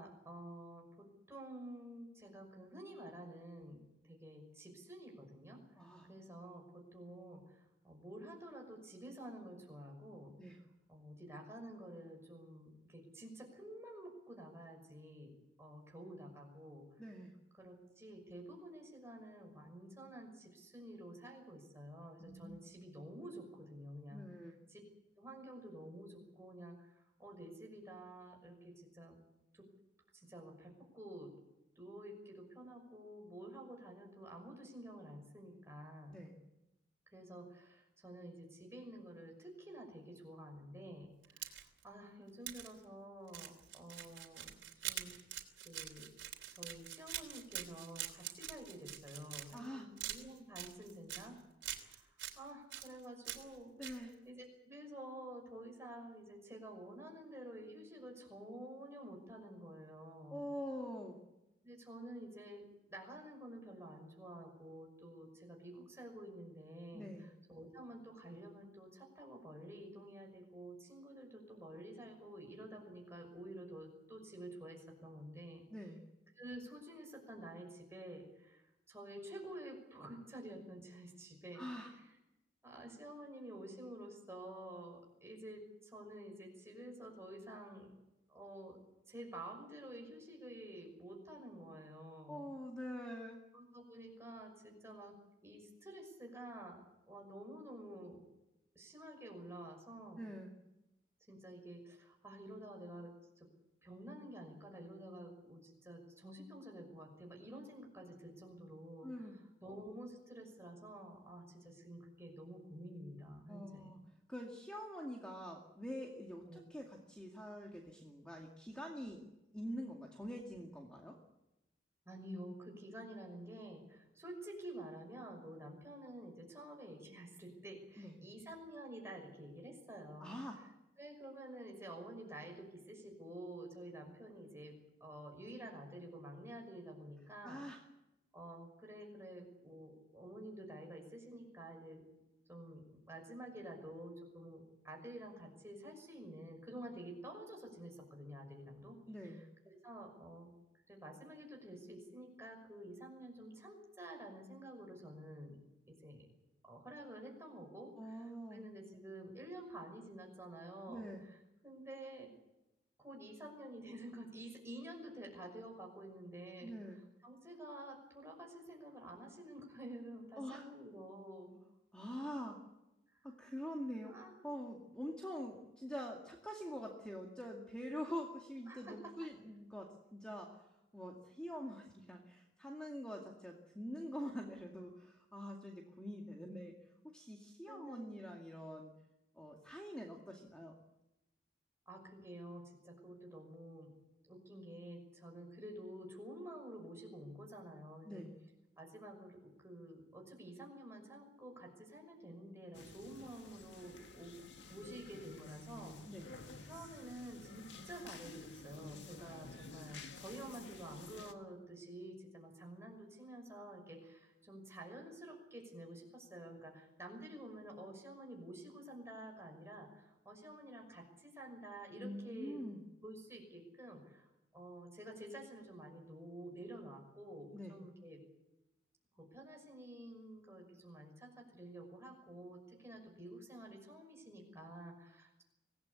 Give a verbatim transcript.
어 보통 제가 그 흔히 말하는 되게 집순이거든요. 아 그래서 보통 어 뭘 하더라도 집에서 하는 걸 좋아하고 네. 어 어디 나가는 거를 좀 이렇게 진짜 큰맘 먹고 나가야지 어 겨우 나가고 네. 그렇지 대부분의 시간은 완전한 집순이로 살고 있어요. 그래서 저는 음. 집이 너무 좋거든요. 그냥 네. 집 환경도 너무 좋고 그냥 '어 내 집이다.' 이렇게 진짜 두 진짜 막 발 뻗고 누워 있기도 편하고 뭘 하고 다녀도 아무도 신경을 안 쓰니까. 네. 그래서 저는 이제 집에 있는 거를 특히나 되게 좋아하는데 아 요즘 들어서 어 좀 그 저희 시어머님께서 같이 살게 됐어요. 한 아 일 년 반쯤 됐나? 아 그래 가지고 네. 이제 집에서 더 이상 이제 제가 원하는 대로의 휴식을 전혀 못하는 거예요. 어. 근데 저는 이제 나가는 거는 별로 안 좋아하고 또 제가 미국 살고 있는데 네. 저 어디 한번 또 가려면 또 차 타고 멀리 이동해야 되고 친구들도 또 멀리 살고 이러다 보니까 오히려 더 또 집을 좋아했었던 건데 네. 그 소중했었던 나의 집에 저의 최고의 보금자리였던 제 집에 아 시어머님이 오심으로써 이제 저는 이제 집에서 더 이상 어 제 마음대로의 휴식을 못 하는 거예요. 어 네. 그러다 보니까 진짜 막 이 스트레스가 와 너무너무 심하게 올라와서 네. 진짜 이게 '아 이러다가 내가 진짜 병 나는 게 아닐까? 나 이러다가 뭐 진짜 정신병자 될 것 같아.' 막 이런 생각까지 들 정도로 음. 너무 스트레스라서 아 진짜 지금 그게 너무 고민입니다 현재. 어 그 시어머니가 왜 이제 네. 어떻게 같이 살게 되신 건가요? 아니면 기간이 있는 건가요? 정해진 건가요? 아니요. 그 기간이라는 게 솔직히 말하면 뭐 남편은 이제 처음에 얘기했을 때 네. "이삼 년이다." 이렇게 얘기를 했어요. 아. 네 그러면은 이제 어머님 나이도 있으시고 저희 남편이 이제 어 유일한 아들이고 막내 아들이다 보니까 아. 어 "그래, 그래." 뭐 어머님도 나이가 있으시니까 이제 좀 마지막이라도 쪼끔 아들이랑 같이 살 수 있는 그동안 되게 떨어져서 지냈었거든요 아들이랑도. 네. 그래서 어 '그래 마지막에도 될 수 있으니까 그 이삼 년 좀 참자.'라는 생각으로 저는 이제 어 허락을 했던 거고 어. 그랬는데 지금 일 년 반이 지났잖아요. 네. 근데 곧 이삼 년이 되는 거지 이스 이 년도 돼 다 되어 가고 있는데 네. 아버지가 돌아가실 생각을 안 하시는 거예요 어. 다시 한국으로. 아. 아 그렇네요. 아. 어 엄청 진짜 착하신 것 같아요. 진짜 배려심이 진짜 높으신 것 같아 진짜 뭐 시어머니랑 사는 거 자체가 듣는 것만으로도 아 좀 이제 고민이 되는데 혹시 시어머니랑 이런 어 사이는 어떠신가요? 아 그게요. 진짜 그것도 너무 웃긴 게 저는 그래도 좋은 마음으로 모시고 온 거잖아요. 그래서 네. 마지막으로 그 '어차피 이삼 년만 참고 같이 살면 되는데.'라는 좋은 마음으로 오 모시게 된 거라서 네. 처음에는 진짜 잘해 줬어요. 제가 정말 저희 엄마한테도 안 그러듯이 진짜 막 장난도 치면서 이렇게 좀 자연스럽게 지내고 싶었어요. 그러니까 남들이 보면은 '어 시어머니 모시고 산다.'가 아니라 '어 시어머니랑 같이 산다.' 이렇게 음. 볼 수 있게끔 어 제가 제 자신을 좀 많이 놓 내려놨고 네. 좀 이렇게 뭐 편하신 거 이렇게 좀 많이 찾아 드리려고 하고 특히나 또 미국 생활이 처음이시니까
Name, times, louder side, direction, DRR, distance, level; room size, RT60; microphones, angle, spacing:
voice 1, 0.0-5.6 6.1-10.6 10.9-15.3 15.6-16.8 17.6-24.8 25.2-29.2 29.5-29.7 30.1-31.3 31.8-36.2 37.1-44.5 44.8-45.1 45.6-46.1 46.5-51.4 51.7-53.7 54.2-60.4 61.6-75.6 76.4-82.2 82.6-87.9 88.3-88.8 89.1-92.5 93.5-96.8 97.1-98.2 98.7-100.3 101.3-103.5 103.8-114.0 116.5-116.6 122.1-130.4 131.0-137.6 138.3-142.0 142.5-150.5 150.9-155.6 155.9-156.3 156.6-161.4 161.6-162.3 163.0-171.6 174.0-174.3 178.7-179.1 187.7-188.2 191.9-193.9 194.3-198.2 198.8-204.4 204.7-206.0 206.3-222.6 223.0-228.2 229.2-235.4, right 1 dB, 15° right, 1 dB, 6.0 m, -51 dB
voice 2, 5.8-6.1 10.4-10.6 17.0-17.3 22.2-22.6 24.1-24.6 36.1-36.4 49.5-49.9 53.8-54.1 60.3-61.2 66.9-67.3 75.7-76.0 81.5-81.9 92.3-93.4 100.2-100.5 109.0-109.4 113.5-114.0 114.3-119.3 119.5-121.2 128.0-128.1 130.2-130.6 137.4-137.8 149.1-149.4 158.0-158.6 160.9-161.2 166.6-167.0 170.4-170.6 171.9-172.6 173.2-174.1 174.4-180.6 180.9-186.7 187.1-188.9 189.4-190.8 198.0-198.4 206.0-206.3 222.0-222.8 227.5-227.8, equal, 5° left, 0 dB, 2.3 m, -45 dB
sound 1, 41.2-41.8 42.5-42.7 43.3-49.7 50.0-51.3 51.6-52.4 52.7-53.5 53.8-54.0, right 11 dB, 85° right, 3.4 m, -45 dB
sound 2, 202.7-211.3, left 3 dB, 75° left, 1.8 m, -52 dB
25.0 x 18.0 x 8.4 m, 0.93 s
head